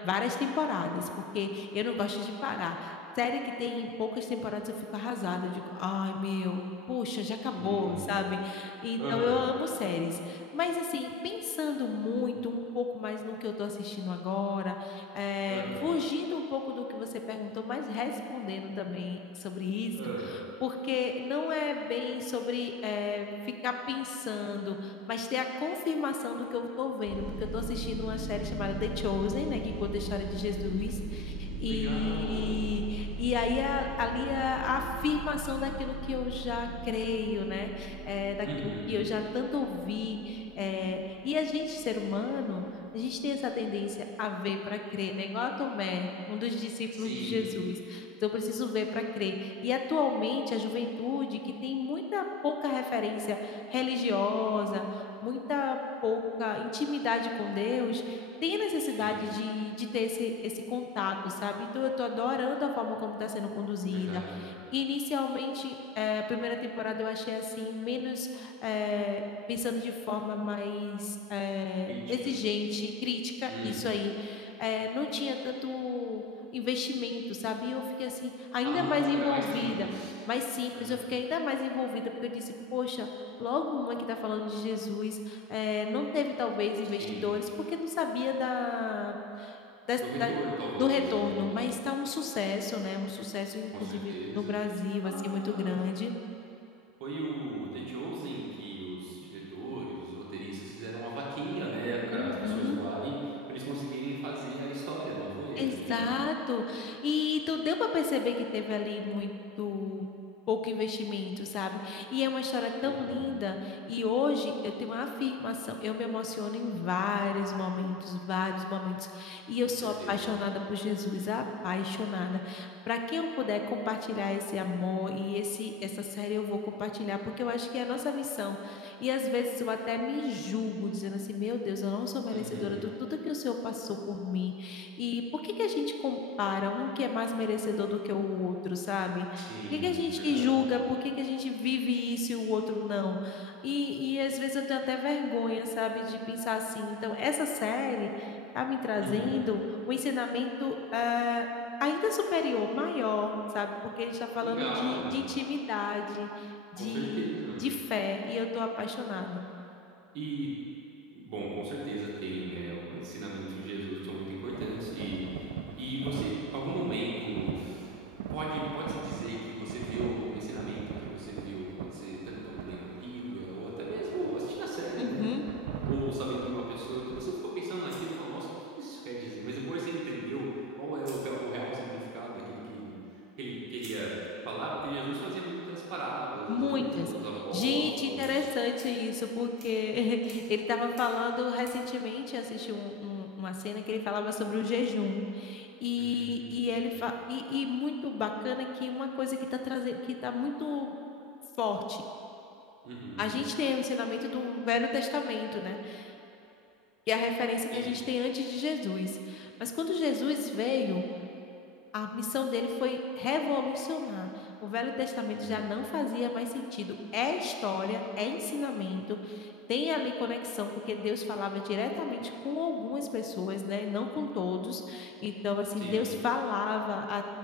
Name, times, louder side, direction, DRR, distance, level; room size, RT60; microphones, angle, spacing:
voice 1, 0.0-20.0 20.6-42.6 42.9-64.2 64.7-69.2 69.5-76.2 76.5-79.9 80.3-83.1 83.4-89.6 89.9-90.3 90.8-96.1 102.1-102.8 105.6-110.1 110.5-151.5 151.8-157.3 157.6-159.4 175.0-175.4 186.5-187.1 187.5-201.0 201.6-202.0 203.2-206.1 207.1-211.0 211.9-227.2, left 5 dB, 35° left, 5 dB, 0.4 m, -32 dB
voice 2, 7.5-8.2 9.0-9.4 15.5-15.8 19.9-20.3 31.6-32.8 38.4-39.1 47.0-47.5 59.0-59.2 63.8-64.5 71.8-72.1 73.5-73.8 78.6-80.1 80.7-81.0 87.0-87.3 90.0-91.7 93.7-94.5 95.0-95.7 97.0-106.1 112.8-113.3 119.8-120.3 132.3-132.9 139.4-140.6 149.0-149.4 154.4-155.2 156.8-157.6 160.1-160.5 161.1-165.5 165.8-167.9 168.3-175.3 175.8-178.5 178.8-180.5 180.8-182.9 183.4-184.1 184.4-188.5 196.0-196.7 202.8-203.4 207.7-207.9 215.3-215.7 225.8-226.1, right 2 dB, 45° right, -4 dB, 1.1 m, -37 dB
sound 1, 27.1-43.8, right 3 dB, 65° right, 0.9 m, -39 dB
sound 2, 164.5-177.3, right 8 dB, 80° right, 0.3 m, -41 dB
cigarette lighter, 177.9-179.0 180.3-180.4 180.9-181.9 183.8-193.0, right 2 dB, 25° right, 1.1 m, -56 dB
6.2 x 3.5 x 4.7 m, 2.9 s
supercardioid pair, 170°, 0 cm